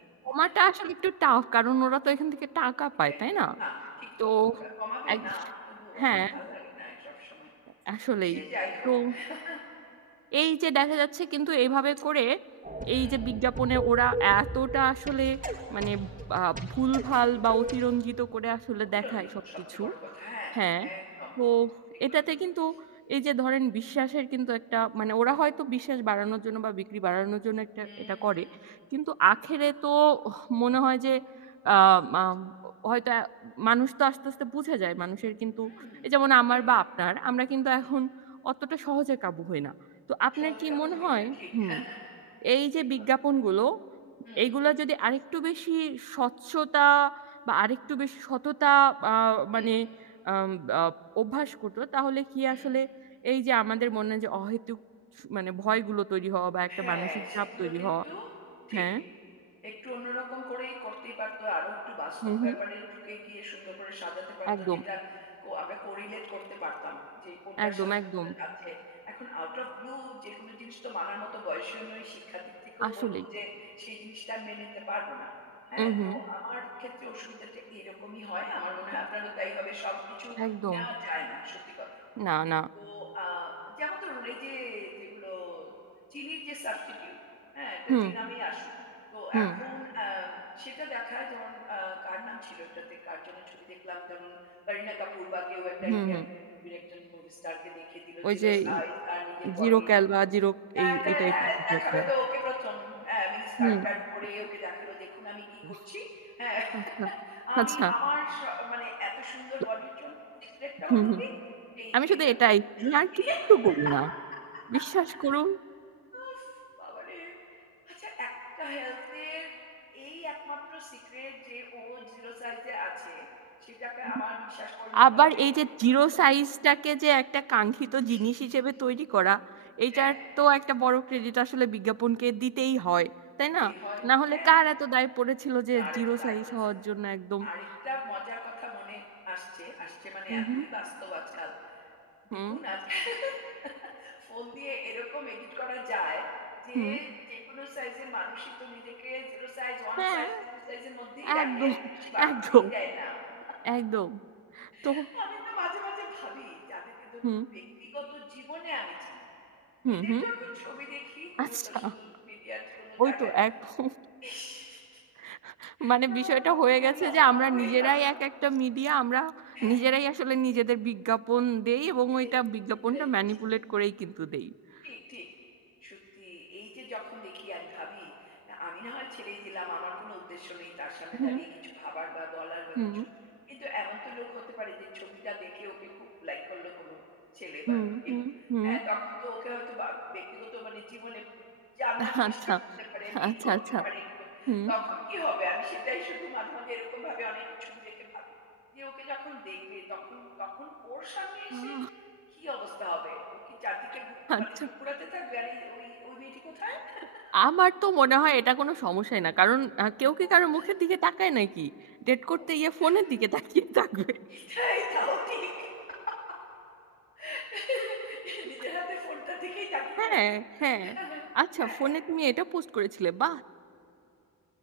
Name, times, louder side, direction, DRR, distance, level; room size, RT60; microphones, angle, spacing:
voice 1, 0.2-3.6 4.2-4.6 5.1-5.2 6.0-6.4 7.9-8.4 8.9-9.2 10.3-12.4 12.9-19.3 19.7-19.9 20.5-20.9 21.4-21.7 22.0-22.7 23.1-31.2 31.6-35.7 36.0-38.1 38.4-39.7 40.1-41.8 42.4-43.8 44.4-47.1 47.5-49.9 50.2-52.9 53.2-54.8 55.3-57.1 57.3-58.0 58.7-59.0 62.2-62.6 64.5-64.8 67.6-68.3 72.8-73.2 75.8-76.2 80.4-80.9 82.2-82.7 87.9-88.2 89.3-89.5 95.8-96.3 98.2-98.8 99.4-101.3 101.7-102.0 103.6-103.9 105.6-105.8 106.7-107.1 107.6-107.9 110.9-111.2 111.9-113.1 113.5-114.1 114.7-115.6 124.9-129.4 129.8-133.1 133.4-133.7 134.0-137.5 140.3-140.7 142.3-142.6 146.7-147.0 150.0-150.4 151.2-151.7 152.2-152.7 153.6-154.2 154.5-155.1 157.2-157.5 159.8-160.3 161.4-161.9 163.0-163.5 163.8-163.9 165.2-174.5 181.2-181.4 182.8-183.1 187.7-188.8 192.0-192.6 193.1-193.8 194.5-194.7 201.5-201.9 204.3-204.4 207.3-211.7 212.1-214.2 220.0-221.0 221.4-223.4, right 11 dB, 65° right, 21 dB, 0.5 m, -26 dB
voice 2, 3.6-4.3 4.6-7.5 8.2-9.6 12.9-13.2 19.0-21.3 27.8-28.5 35.6-36.1 40.4-41.9 44.2-44.5 49.5-49.7 52.5-52.7 56.7-58.3 58.7-58.8 59.6-67.9 68.4-72.4 72.8-75.3 75.7-80.3 80.6-81.9 82.7-85.7 86.1-87.1 87.5-88.7 89.1-93.4 93.8-94.4 94.7-96.2 96.6-99.9 100.7-110.1 110.6-111.3 111.8-112.3 112.8-112.9 113.2-113.8 115.2-115.3 116.1-116.5 116.8-117.3 117.9-118.3 118.6-119.5 119.9-123.3 123.8-125.5 126.1-126.2 128.1-128.2 129.9-130.1 133.6-134.0 134.3-134.6 135.7-136.5 137.4-141.9 142.3-143.3 144.0-146.3 146.6-150.3 150.7-151.7 152.0-152.3 152.7-153.2 154.7-159.1 159.9-163.3 164.2-164.8 165.8-167.9 169.5-169.8 172.2-172.3 172.9-173.0 174.8-175.2 175.8-181.5 181.8-182.8 183.5-187.0 187.3-188.2 188.6-191.2 191.8-192.4 192.9-194.0 194.3-197.4 197.8-198.2 198.7-201.8 202.3-203.2 203.5-204.5 204.8-206.8 207.1-207.4 210.2-210.3 212.4-212.5 212.8-212.9 214.3-215.7 216.1-216.2 217.2-220.4 220.8-221.2 221.6-221.9, left 2 dB, 25° left, -2 dB, 2.9 m, -37 dB
sound 1, 12.6-17.8, right 1 dB, 25° right, 3.2 m, -35 dB
29.0 x 19.0 x 8.4 m, 2.8 s
wide cardioid pair, 85°, 34 cm